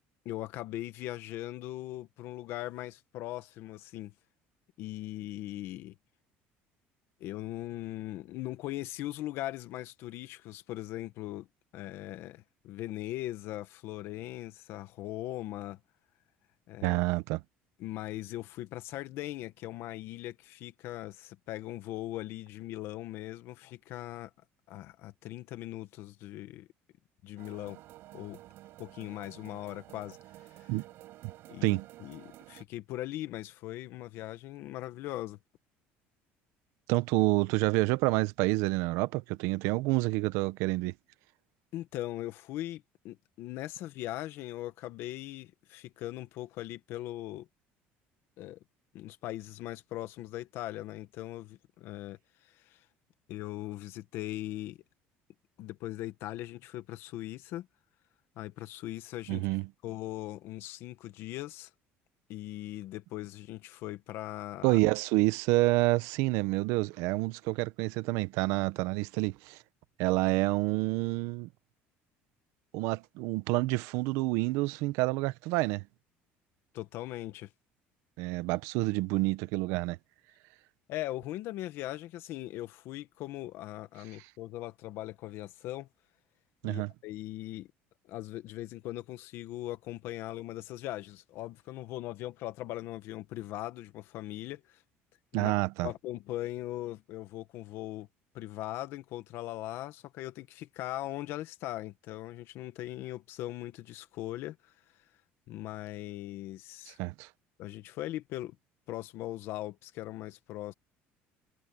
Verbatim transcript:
eu acabei viajando para um lugar mais próximo, assim, e eu não, não conheci os lugares mais turísticos, por exemplo, é, Veneza, Florença, Roma, Ah, tá. mas eu fui para Sardenha, que é uma ilha que fica, você pega um voo ali de Milão mesmo, fica a, a trinta minutos de, de Milão, ou um pouquinho mais, uma hora quase. E, Sim. e fiquei por ali, mas foi uma viagem maravilhosa. Então, tu, tu já viajou pra mais países ali na Europa? Porque eu tenho, tenho alguns aqui que eu tô querendo ir. Então, eu fui n- nessa viagem, eu acabei ficando um pouco ali pelo nos países mais próximos da Itália, né? Então, eu, vi- eh, eu visitei depois da Itália, a gente foi para Suíça. Aí para Suíça a gente Uhum. ficou uns cinco dias e depois a gente foi Pô, para e a Suíça, sim, né? Meu Deus, é um dos que eu quero conhecer também. Tá na, tá na lista ali. Ela é um, uma, um plano de fundo do Windows em cada lugar que tu vai, né? totalmente. É absurdo de bonito aquele lugar, né? É, o ruim da minha viagem é que assim, eu fui como a, a minha esposa ela trabalha com aviação. E Aham. aí, às ve- de vez em quando, eu consigo acompanhá-la em uma dessas viagens. Óbvio que eu não vou no avião, porque ela trabalha num avião privado de uma família, mas Ah, eu tá. acompanho, eu vou com voo privado, encontro ela lá, só que aí eu tenho que ficar onde ela está. Então a gente não tem opção muito de escolha, mas Certo. a gente foi ali pelo próximo aos Alpes, que eram mais próximos.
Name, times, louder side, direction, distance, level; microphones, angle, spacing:
voice 1, 0.2-4.1 4.8-5.9 7.2-11.5 11.7-15.8 16.7-17.0 17.8-24.3 24.7-26.7 27.2-27.8 28.1-28.4 28.8-30.2 30.5-30.7 31.5-35.4 41.7-47.5 48.4-48.6 48.9-52.2 52.4-52.8 53.3-54.8 55.6-57.7 58.3-59.5 59.8-61.7 62.3-64.8 76.7-77.5 80.9-85.9 86.6-87.7 88.1-94.8 95.3-95.5 95.8-98.1 98.3-104.7 105.5-107.0 107.6-108.5 108.9-110.7, left 15 dB, 60° left, 1.7 m, -40 dB
voice 2, 16.8-17.4 30.7-30.8 31.6-31.9 36.9-40.9 59.3-59.7 64.6-69.6 70.0-71.5 72.7-75.8 78.2-80.0 86.6-86.9 95.3-95.9 107.0-107.3, right 20 dB, 85° right, 0.8 m, -28 dB
sound 1, 27.4-32.6, right 16 dB, 60° right, 6.8 m, -52 dB
cardioid pair, 160°, 5 cm